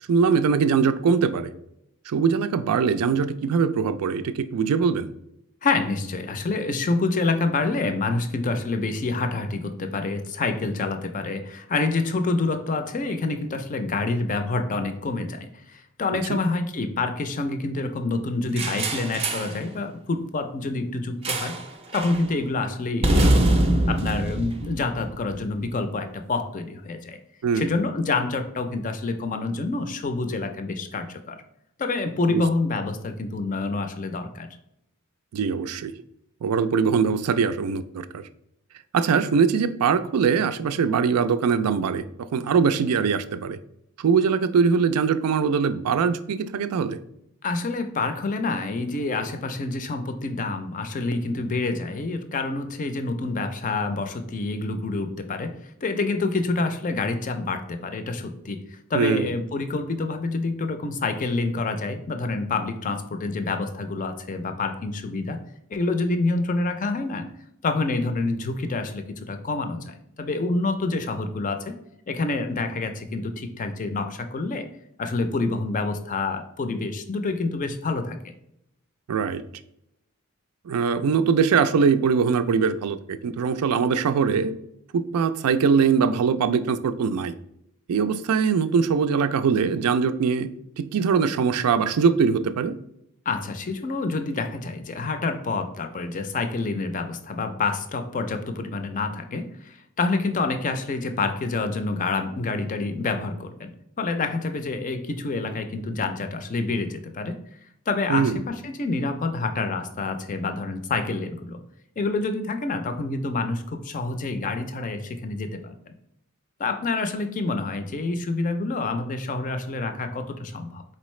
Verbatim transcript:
শুনলাম এতে নাকি যানজট কমতে পারে। সবুজ এলাকা বাড়লে যানজটে কিভাবে প্রভাব পড়ে এটা কি একটু বুঝিয়ে বলবেন? হ্যাঁ, নিশ্চয়ই। আসলে সবুজ এলাকা বাড়লে মানুষ কিন্তু আসলে বেশি হাঁটাহাঁটি করতে পারে, সাইকেল চালাতে পারে। আর এই যে ছোট দূরত্ব আছে, এখানে কিন্তু আসলে গাড়ির ব্যবহারটা অনেক কমে যায়। তো অনেক আচ্ছা। সময় হয় কি, পার্কের সঙ্গে কিন্তু এরকম নতুন যদি বাইক লেন এড করা যায় বা ফুটপাত যদি একটু যুক্ত হয়, তখন কিন্তু এগুলো আসলেই আপনার যাতায়াত করার জন্য বিকল্প একটা পথ তৈরি হয়ে যায়। হুম। সেজন্য যানজটটাও কিন্তু আসলে কমানোর জন্য সবুজ এলাকা বেশ কার্যকর। তবে বুঝ পরিবহন ব্যবস্থার কিন্তু উন্নয়নও আসলে দরকার। জি, অবশ্যই। ওভারঅল পরিবহন ব্যবস্থাটি আসলে উন্নত দরকার। আচ্ছা, শুনেছি যে পার্ক হলে আশেপাশের বাড়ি বা দোকানের দাম বাড়ে। তখন আরো বেশি গাড়ি আসতে পারে। সবুজ এলাকা তৈরি হলে যানজট কমার বদলে বাড়ার ঝুঁকি কি থাকে তাহলে? আসলে পার্ক হলে না এই যে আশেপাশের যে সম্পত্তির দাম আসলেই কিন্তু বেড়ে যায়। এর কারণ হচ্ছে এই যে নতুন ব্যবসা, বসতি এগুলো গড়ে উঠতে পারে। তো এতে কিন্তু কিছুটা আসলে গাড়ির চাপ বাড়তে পারে, এটা সত্যি। তবে হুম। এ পরিকল্পিতভাবে যদি একটু ওরকম সাইকেল লেন করা যায় বা ধরেন পাবলিক ট্রান্সপোর্ট এর যে ব্যবস্থাগুলো আছে বা পার্কিং সুবিধা, এগুলো যদি নিয়ন্ত্রণে রাখা হয় না, তখন এই ধরনের ঝুঁকিটা আসলে কিছুটা কমানো যায়। তবে উন্নত যে শহরগুলো আছে, এখানে দেখা গেছে কিন্তু ঠিকঠাক যে নকশা করলে আসলে পরিবহন ব্যবস্থা, পরিবেশ দুটোই কিন্তু বেশ ভালো থাকে। রাইট। আ উন্নত দেশে আসলে এই পরিবহন আর পরিবেশ ভালো থাকে। কিন্তু সমস্যা হলো আমাদের শহরে ফুটপাত, সাইকেল লেইন বা ভালো পাবলিক ট্রান্সপোর্ট তো নাই। এই অবস্থায় নতুন সবুজ এলাকা হলে যানজট নিয়ে ঠিক কি ধরনের সমস্যা বা সুযোগ তৈরি হতে পারে? আচ্ছা, সেজন্য যদি দেখা যায় যে হাঁটার পথ, তারপরে যে সাইকেল লেনের ব্যবস্থা বা বাস স্টপ পর্যাপ্ত পরিমাণে না থাকে, তাহলে কিন্তু অনেকে আসলে এই যে পার্কে যাওয়ার জন্য গাড়া গাড়ি-টাড়ি ব্যবহার করবেন। ফলে দেখা যাবে যে এ কিছু এলাকায় কিন্তু যানজট আসলে বেড়ে যেতে পারে। তবে হুম। আশেপাশে যে নিরাপদ হাঁটার রাস্তা আছে বা ধরেন সাইকেল লেনগুলো, এগুলো যদি থাকে না তখন কিন্তু মানুষ খুব সহজেই গাড়ি ছাড়াই সেখানে যেতে পারবেন। তা আপনার আসলে কি মনে হয় যে এই সুবিধাগুলো আমাদের শহরে আসলে রাখা কতটা সম্ভব?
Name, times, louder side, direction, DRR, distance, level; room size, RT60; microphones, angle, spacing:
voice 1, 0.1-1.5 2.1-5.1 16.3-16.4 27.4-27.7 32.3-32.4 35.3-35.9 36.4-38.2 38.9-42.0 42.3-43.6 44.0-47.0 58.9-59.3 79.1-79.4 80.7-84.5 84.9-87.3 87.9-90.5 90.8-92.7 108.1-108.4, right 6 dB, 80° right, 12 dB, 0.4 m, -22 dB
voice 2, 5.6-21.6 21.9-23.6 23.9-27.2 27.5-31.4 31.8-34.5 47.4-58.6 58.9-65.4 65.7-67.3 67.6-71.7 72.1-74.7 75.0-78.3 93.3-103.7 104.0-107.4 107.9-111.6 112.0-115.8 116.6-120.8, left 3 dB, 35° left, 8 dB, 0.5 m, -27 dB
sound 1, 18.6-19.6 21.2-21.7 21.9-22.2 23.0-25.4, right 1 dB, 25° right, 0.5 m, -23 dB
4.3 x 3.9 x 3.1 m, 0.77 s
head